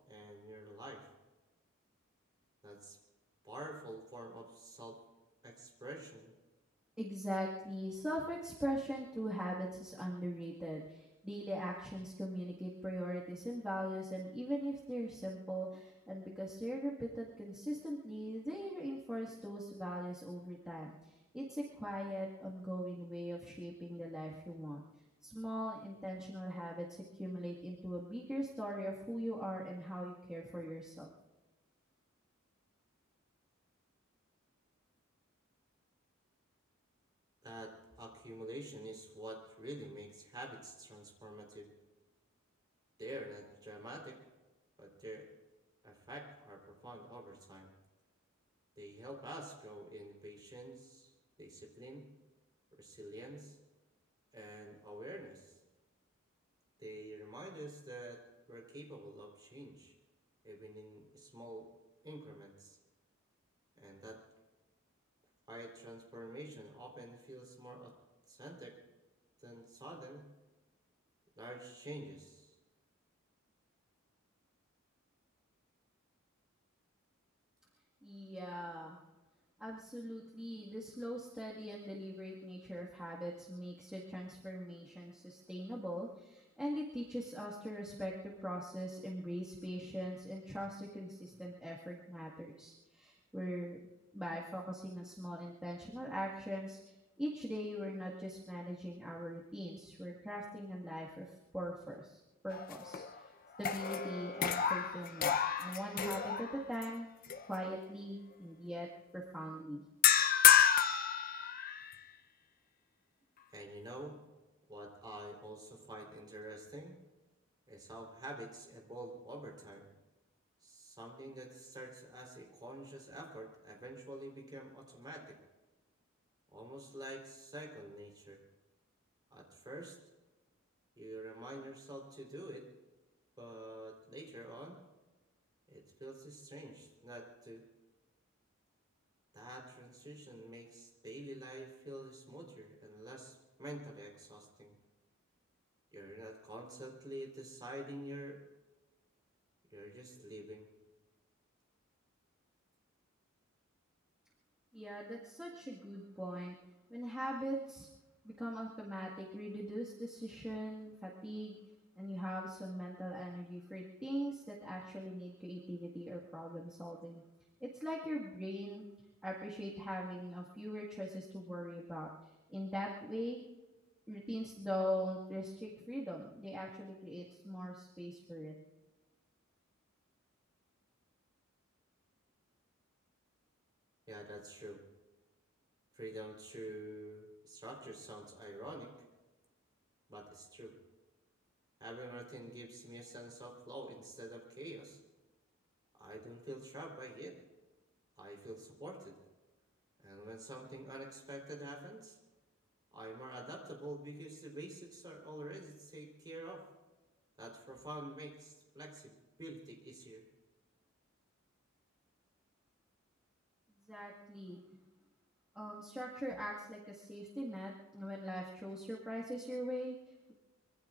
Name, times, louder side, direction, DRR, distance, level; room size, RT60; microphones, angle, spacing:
voice 1, 0.1-1.1 2.6-3.0 3.4-5.0 5.4-6.3 37.4-41.7 43.0-44.2 44.8-45.3 45.8-47.7 48.8-51.1 51.4-52.1 52.8-53.6 54.3-55.5 56.8-58.2 58.5-59.9 60.4-61.7 62.0-62.8 63.8-64.2 65.5-67.9 68.3-68.8 69.4-70.2 71.4-72.5 113.5-114.2 114.7-117.0 117.7-119.9 120.6-125.4 126.5-128.4 129.3-130.0 131.0-132.7 133.4-134.8 135.7-137.6 139.3-144.8 145.9-148.4 149.7-150.7 184.1-184.8 185.9-188.9 190.1-190.7 191.8-195.0 196.0-197.4 198.2-199.2 200.0-202.2 202.9-206.6 207.4-210.2, right 1 dB, 20° right, 1 dB, 3.8 m, -48 dB
voice 2, 7.0-24.8 25.2-31.1 78.0-79.0 79.6-93.8 94.1-103.3 103.6-107.1 107.5-108.9 109.1-109.8 154.7-156.6 156.9-157.9 158.2-161.6 162.0-167.2 167.6-168.8 169.2-173.4 174.1-178.6 213.8-214.6 215.5-220.3, equal, 5° right, -5 dB, 1.8 m, -42 dB
sound 1, 102.5-103.2 103.6-106.8 107.3-107.5 110.0-112.0, left 8 dB, 45° left, 0.7 m, -30 dB
25.0 x 23.0 x 2.5 m, 1.1 s
head